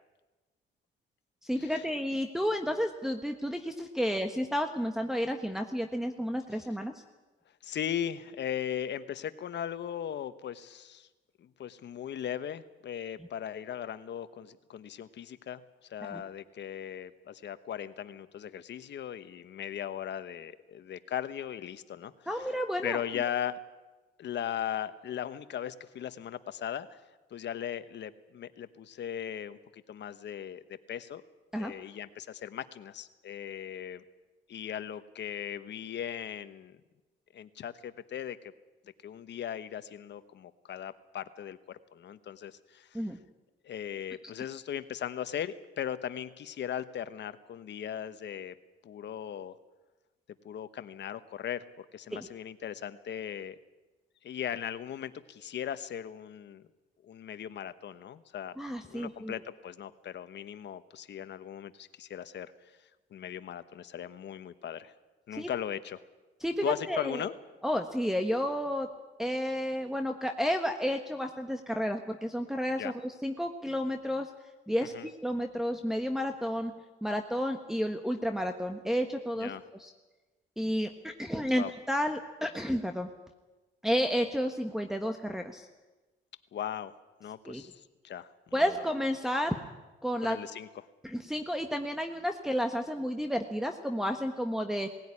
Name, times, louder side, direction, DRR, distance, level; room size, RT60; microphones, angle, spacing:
voice 1, 1.4-6.9 16.0-16.2 22.3-23.0 31.5-31.7 42.9-43.2 52.1-52.3 58.6-59.3 65.4-65.5 66.4-67.2 67.6-68.9 69.2-74.3 74.7-76.7 77.0-79.5 79.8-79.9 80.6-83.1 83.8-85.7 87.4-87.6 88.5-89.6 90.0-90.4 91.0-94.9, equal, ahead, 3 dB, 1.3 m, -31 dB
voice 2, 7.6-11.1 11.4-15.6 15.9-22.5 22.8-23.6 24.2-27.0 27.3-31.2 31.6-34.0 34.5-36.8 37.3-38.4 39.0-43.0 43.6-48.5 48.8-49.5 50.4-53.6 54.2-56.6 57.0-58.6 58.9-62.5 63.1-64.9 65.3-66.0 66.6-67.3 72.8-72.9 74.9-75.1 79.4-79.6 81.5-81.7 86.5-86.9 87.2-88.5 90.2-90.7, left 9 dB, 65° left, 12 dB, 1.2 m, -38 dB
19.5 x 16.0 x 9.9 m, 1.2 s
cardioid pair, 90°, 20 cm